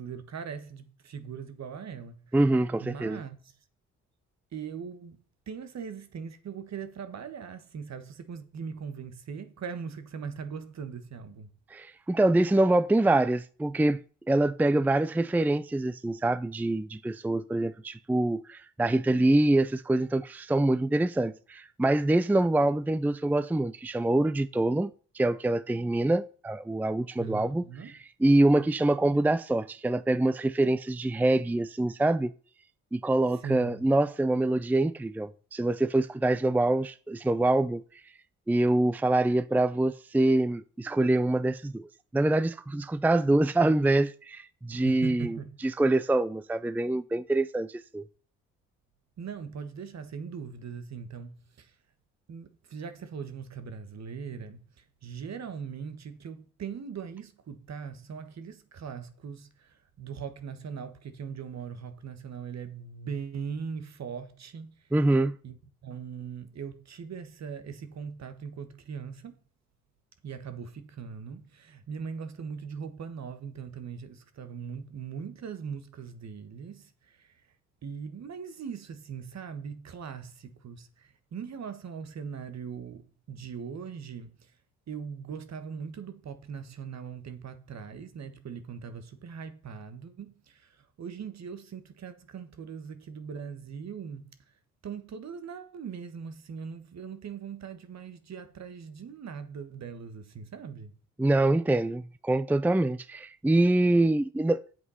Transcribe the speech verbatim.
O livro carece de figuras igual a ela. Uhum, com certeza. Mas eu tenho essa resistência que eu vou querer trabalhar, assim, sabe? Se você conseguir me convencer, qual é a música que você mais tá gostando desse álbum? Então, desse novo álbum tem várias, porque ela pega várias referências, assim, sabe? De, de pessoas, por exemplo, tipo, da Rita Lee, essas coisas, então, que são muito interessantes. Mas desse novo álbum tem duas que eu gosto muito, que chama Ouro de Tolo, que é o que ela termina, a, a última do álbum, uhum. E uma que chama Combo da Sorte, que ela pega umas referências de reggae, assim, sabe? E coloca... Sim. Nossa, é uma melodia incrível. Se você for escutar esse novo álbum, esse novo álbum eu falaria pra você escolher uma dessas duas. Na verdade, escutar as duas ao invés de, de escolher só uma, sabe? É bem, bem interessante, assim. Não, pode deixar, sem dúvidas, assim. Então, já que você falou de música brasileira, geralmente o que eu tendo a escutar são aqueles clássicos do rock nacional, porque aqui onde eu moro, o rock nacional ele é bem forte. Uhum. Então, eu tive essa, esse contato enquanto criança e acabou ficando. Minha mãe gosta muito de Roupa Nova, então eu também já escutava mu- muitas músicas deles. E, mas isso, assim, sabe? Clássicos. Em relação ao cenário de hoje, eu gostava muito do pop nacional há um tempo atrás, né? Tipo, ali quando tava super hypado. Hoje em dia eu sinto que as cantoras aqui do Brasil estão todas na mesma, assim. Eu não, eu não tenho vontade mais de ir atrás de nada delas, assim, sabe? Não, entendo, como totalmente. E, e no-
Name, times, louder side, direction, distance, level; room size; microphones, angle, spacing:
voice 1, 0.0-2.3 2.8-3.4 4.5-5.2 5.5-11.5 27.1-27.9 33.4-33.8 44.7-45.6 49.2-51.7 52.3-64.9 65.4-65.6 65.8-69.3 70.2-77.4 77.8-84.5 84.9-94.3 94.8-100.9, right 6 dB, 60° right, 1.5 m, -40 dB
voice 2, 2.3-3.2 11.7-14.0 14.3-27.7 28.2-32.3 32.9-37.8 38.5-48.0 64.9-65.4 101.2-104.6, right 2 dB, 5° right, 0.5 m, -25 dB
8.2 x 7.7 x 5.7 m
supercardioid pair, 65°, 31 cm